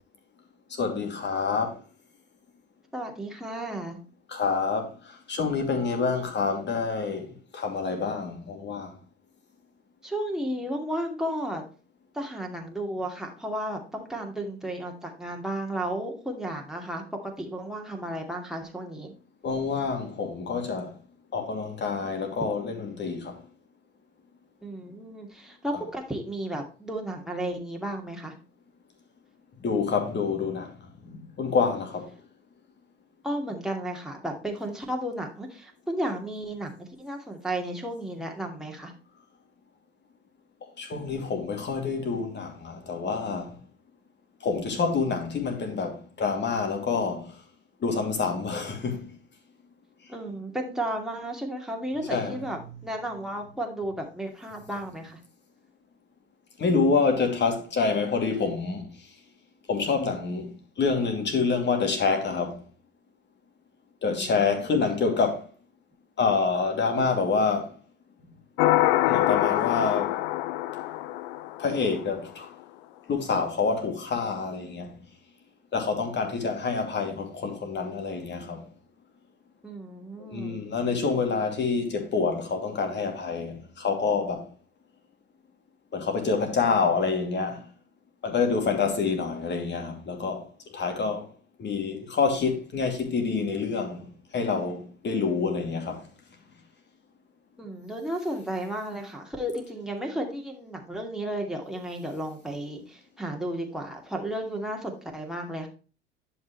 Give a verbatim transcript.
สวัสดีครับสวัสดีค่ะครับช่วงนี้เป็นไงบ้างครับได้ทำอะไรบ้างว่างช่วงนี้ว่างๆก็จะหาหนังดูอะค่ะเพราะว่าแบบต้องการดึงตัวเองออกจากงานบ้างแล้วคุณอย่างอะคะปกติว่างๆทำอะไรบ้างคะช่วงนี้ๆว่างๆผมก็จะออกกำลังกายแล้วก็เล่นดนตรีครับอืมแล้วครับปกติมีแบบดูหนังอะไรอย่างนี้บ้างไหมคะดูครับดูดูหนังคุณกว้างนะครับอ้อเหมือนกันเลยค่ะแบบเป็นคนชอบดูหนังคุณอย่างมีหนังที่น่าสนใจในช่วงนี้แนะนำไหมคะช่วงนี้ผมไม่ค่อยได้ดูหนังอะแต่ว่าผมจะชอบดูหนังที่มันเป็นแบบดราม่าแล้วก็ดูซ้ำอืมเป็นดราม่าใช่ไหมคะมีเรื่องๆ ไหนใช่ที่แบบแนะนำว่าควรดูแบบไม่พลาดบ้างไหมคะไม่รู้ว่าจะทัชใจไหมพอดีผมผมชอบหนังเรื่องหนึ่งชื่อเรื่องว่า The Shack อะครับ The Shack คือหนังเกี่ยวกับเอ่อดราม่าแบบว่าเหมือนประมาณว่าพระเอกกับลูกสาวเขาว่าถูกฆ่าอะไรอย่างเงี้ยแล้วเขาต้องการที่จะให้อภัยคนคนคนนั้นอะไรอย่างเงี้ยครับอือืมมแล้วในช่วงเวลาที่เจ็บปวดเขาต้องการให้อภัยเขาก็แบบเหมือนเขาไปเจอพระเจ้าอะไรอย่างเงี้ยมันก็จะดูแฟนตาซีหน่อยอะไรอย่างเงี้ยครับแล้วก็สุดท้ายก็มีข้อคิดแง่คิดดีๆในเรื่องให้เราได้รู้อะไรอย่างเงี้ยครับอืมดูน่าสนใจมากเลยค่ะคือจริงๆยังไม่เคยได้ยินหนังเรื่องนี้เลยเดี๋ยวยังไงเดี๋ยวลองไปหาดูดีกว่าเพราะเรื่องดูน่าสนใจมากเลย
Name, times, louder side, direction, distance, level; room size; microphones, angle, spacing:
voice 1, 0.8-1.8 4.3-7.3 7.5-8.9 19.4-21.0 21.3-23.4 29.6-30.7 31.0-32.1 40.8-43.6 44.4-47.3 47.8-49.1 52.1-52.4 56.6-58.9 59.7-62.6 64.0-65.5 66.2-67.8 69.1-70.2 71.6-72.5 73.1-75.0 75.7-78.6 80.2-84.5 85.9-87.7 88.2-90.5 90.7-91.3 91.6-96.1, left 4 dB, 35° left, 2.5 m, -27 dB
voice 2, 2.9-4.0 10.0-11.6 12.1-19.1 24.6-28.3 33.2-38.9 50.1-55.2 64.0-64.9 79.6-80.6 97.6-105.7, right 1 dB, ahead, 2.3 m, -33 dB
sound 1, 68.6-72.0, left 15 dB, 65° left, 0.6 m, -25 dB
10.5 x 5.7 x 3.1 m
figure-of-eight pair, 65°, 31 cm